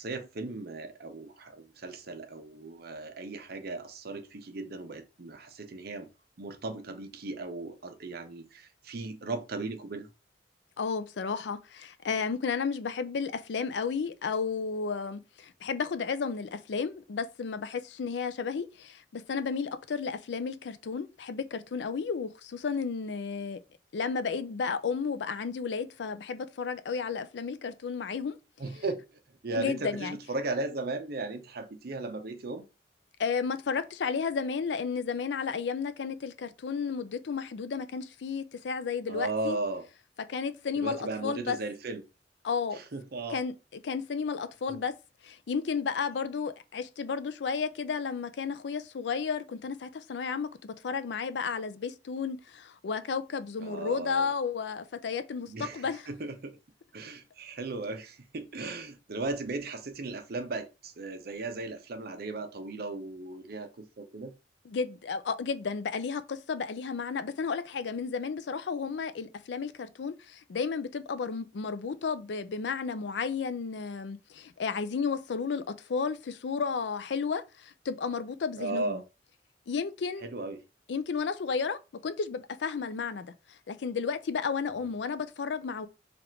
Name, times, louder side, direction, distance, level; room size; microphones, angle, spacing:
voice 1, 0.0-6.1 6.4-10.1 28.6-29.0 29.4-32.7 39.1-39.8 40.8-42.0 42.7-43.4 44.7-44.8 53.6-54.3 55.5-56.6 56.9-64.3 78.6-79.1 80.2-80.6, right 2 dB, 60° right, 0.7 m, -36 dB
voice 2, 10.8-23.6 23.9-28.4 29.5-30.2 33.2-39.6 40.3-41.6 42.4-42.8 43.3-43.5 43.8-44.9 45.2-56.1 64.7-79.0 79.7-80.3 80.9-85.9, left 5 dB, 70° left, 0.4 m, -33 dB
3.5 x 2.5 x 4.4 m
head